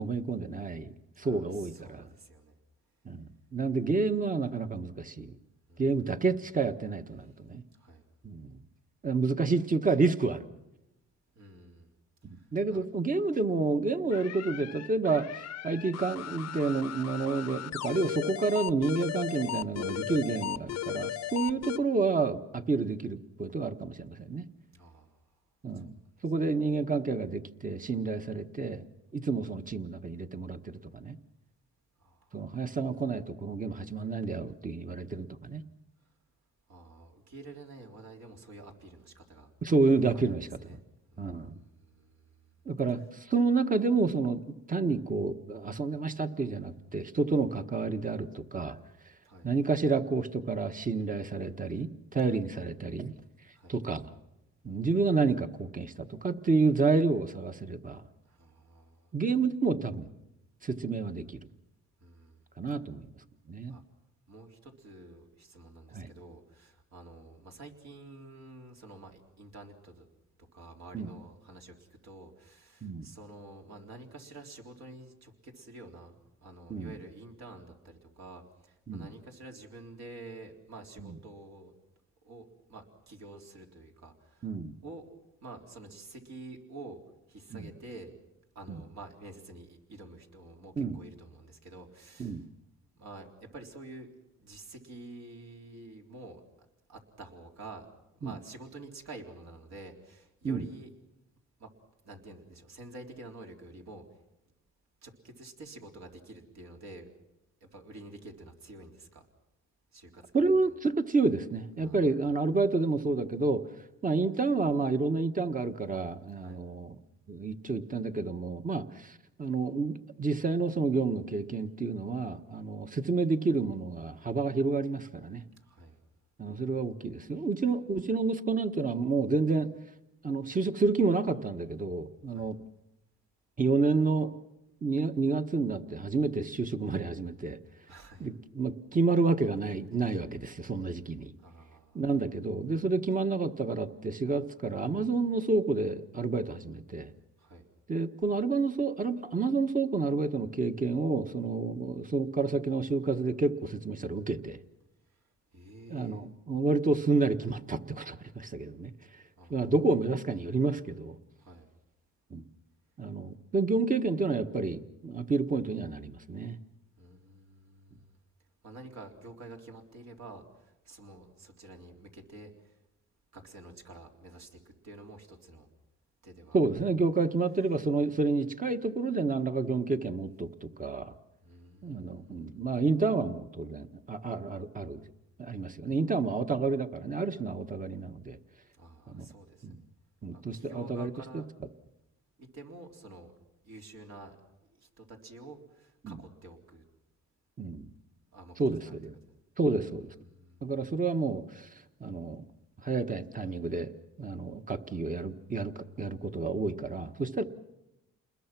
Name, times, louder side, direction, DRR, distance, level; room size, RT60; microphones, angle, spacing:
voice 1, 0.0-2.1 3.0-5.4 5.8-7.6 8.2-8.6 9.0-10.5 12.5-24.4 25.6-25.9 26.2-28.9 29.1-31.2 32.3-35.6 39.6-40.5 41.2-41.6 42.6-44.4 44.7-48.8 49.4-53.1 53.7-54.0 54.6-58.0 59.1-60.1 60.6-61.2 62.6-63.1 63.5-63.8 65.9-66.1 70.9-71.1 72.8-73.1 76.7-76.9 78.9-79.1 84.4-84.7 87.5-87.7 88.7-88.8 90.8-91.0 92.2-92.4 98.2-98.3 100.4-100.7 110.3-113.6 114.0-116.9 117.3-125.4 126.4-129.7 130.2-132.6 133.6-134.3 134.8-137.6 138.2-141.3 141.9-147.1 147.9-154.6 155.9-158.9 159.5-161.2 162.3-162.4 163.0-166.6 176.5-181.1 181.8-185.0 185.4-188.4 189.1-189.3 189.6-189.8 190.2-191.4 196.0-196.2 197.6-197.9 198.6-199.1 199.6-200.1 200.6-201.7 202.0-202.4 202.8-203.9 204.2-207.4, right 4 dB, 25° right, 9 dB, 1.4 m, -29 dB
voice 2, 1.2-2.6 5.7-6.0 7.2-7.3 7.7-8.0 11.4-11.9 12.2-12.8 21.5-21.7 24.7-25.2 25.7-26.1 32.0-32.7 36.0-36.1 36.7-39.5 40.1-40.8 41.1-42.6 42.9-43.0 49.2-49.5 52.3-52.4 53.5-53.8 58.2-59.1 62.0-62.5 62.7-62.8 63.7-63.8 64.3-70.1 70.5-81.7 82.2-84.5 84.8-85.1 85.4-87.0 87.3-88.1 88.6-92.5 93.0-96.4 96.9-97.9 98.1-100.9 101.6-101.7 102.0-104.1 105.0-107.1 107.6-109.3 109.9-110.7 111.8-112.2 116.4-116.6 125.6-126.0 132.3-132.5 137.9-138.3 141.4-142.0 147.4-147.7 155.1-155.2 155.5-156.2 159.4-159.7 161.4-161.7 167.0-168.2 168.6-172.8 173.3-175.7 176.2-176.6 181.4-182.8 188.7-189.8 190.3-191.5 192.4-193.3 193.6-194.4 194.7-196.8 198.3-199.0 199.7-199.9 200.2-200.9, right 2 dB, 60° right, 2 dB, 3.8 m, -49 dB
sound 1, 14.1-21.8, left 11 dB, 60° left, 0.8 m, -36 dB
29.5 x 21.0 x 6.1 m, 0.91 s
cardioid pair, 90°, 30 cm